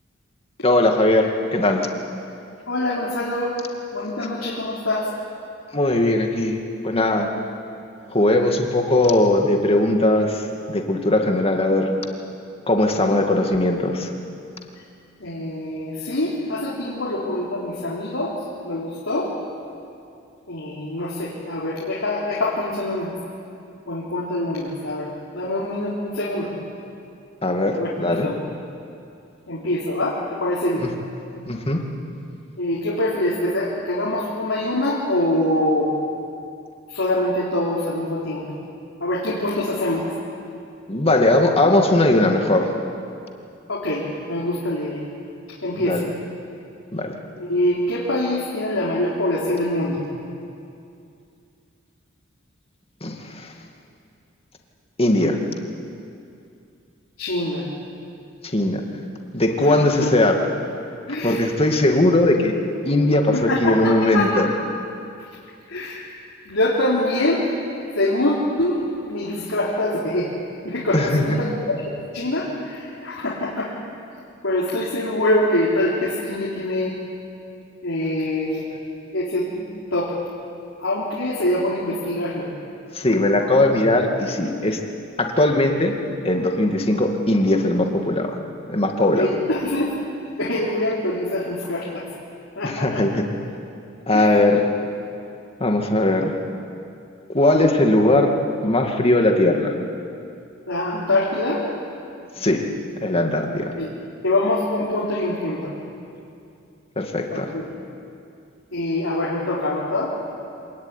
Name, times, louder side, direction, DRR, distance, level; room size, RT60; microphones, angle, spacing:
voice 1, 0.6-1.9 5.7-6.6 6.8-7.3 8.1-11.9 12.7-14.1 27.4-28.3 30.8-30.9 31.5-31.8 40.9-42.7 45.8-46.1 46.9-47.1 53.0-53.5 55.0-55.4 58.5-58.8 59.3-60.4 61.2-62.5 62.9-64.5 70.9-71.3 82.9-84.8 85.2-85.9 86.2-88.4 88.7-89.3 92.6-93.2 94.1-94.7 95.6-96.4 97.3-98.3 98.6-99.7 102.4-102.7 103.0-103.7 107.0-107.5, left 1 dB, 30° left, 3 dB, 2.3 m, -19 dB
voice 2, 2.7-3.6 3.9-5.1 15.2-18.3 18.6-19.3 20.5-23.1 23.9-26.5 27.7-28.4 29.5-30.8 32.6-35.9 36.9-38.4 39.0-40.0 43.7-45.0 45.6-46.0 47.4-50.0 57.2-57.7 59.6-60.1 61.1-61.4 63.3-64.4 65.7-66.0 66.5-67.4 67.9-70.3 70.6-71.7 72.1-73.7 74.4-76.9 77.8-78.6 79.1-80.1 80.8-82.5 83.3-83.5 89.0-89.9 90.4-92.1 92.6-93.0 94.1-94.3 100.7-101.6 103.8-103.9 104.2-105.7 107.3-107.6 108.7-110.1, left 1 dB, 80° left, -6 dB, 3.9 m, -24 dB
26.0 x 17.5 x 9.9 m, 2.6 s
head